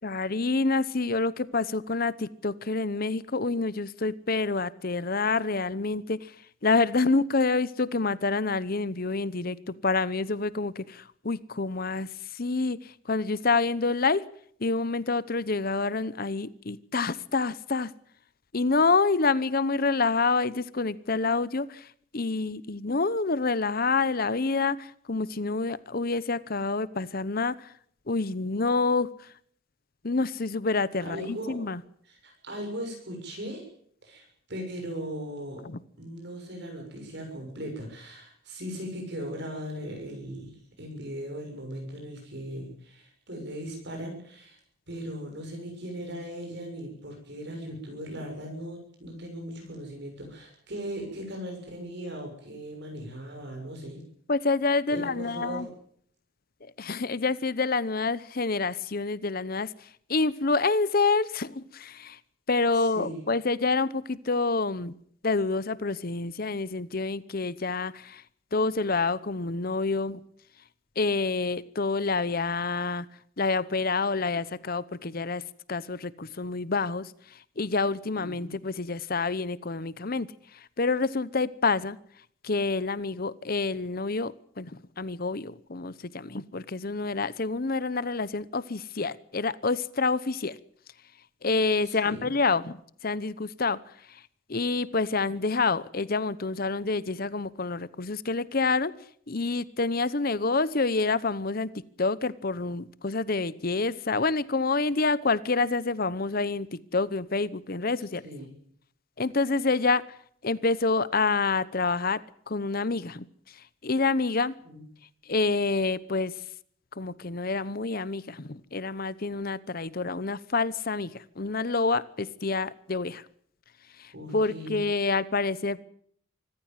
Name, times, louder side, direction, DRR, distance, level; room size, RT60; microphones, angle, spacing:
voice 1, 0.0-6.3 6.6-12.1 12.3-14.2 14.6-17.9 18.5-21.9 22.1-27.7 28.1-29.1 30.0-31.8 35.6-35.8 54.3-55.7 56.6-59.7 60.1-62.2 62.5-64.9 65.2-68.2 68.5-70.2 71.0-73.1 73.4-75.4 75.7-77.1 77.6-80.3 80.8-82.0 82.4-84.7 85.0-90.5 91.4-93.8 94.5-98.9 99.3-101.7 102.0-108.2 109.2-110.0 110.4-112.2 112.5-113.2 113.8-114.5 115.3-116.3 117.0-123.2 124.0-125.8, left 3 dB, 45° left, 17 dB, 0.9 m, -27 dB
voice 2, 31.0-31.6 32.0-33.7 34.0-35.6 36.0-44.6 44.9-54.0 54.9-55.7 62.7-63.2 78.2-78.5 91.8-92.3 108.2-108.5 114.6-114.8 124.1-124.8, equal, 55° right, 2 dB, 6.7 m, -38 dB
25.5 x 14.5 x 9.1 m, 0.63 s
head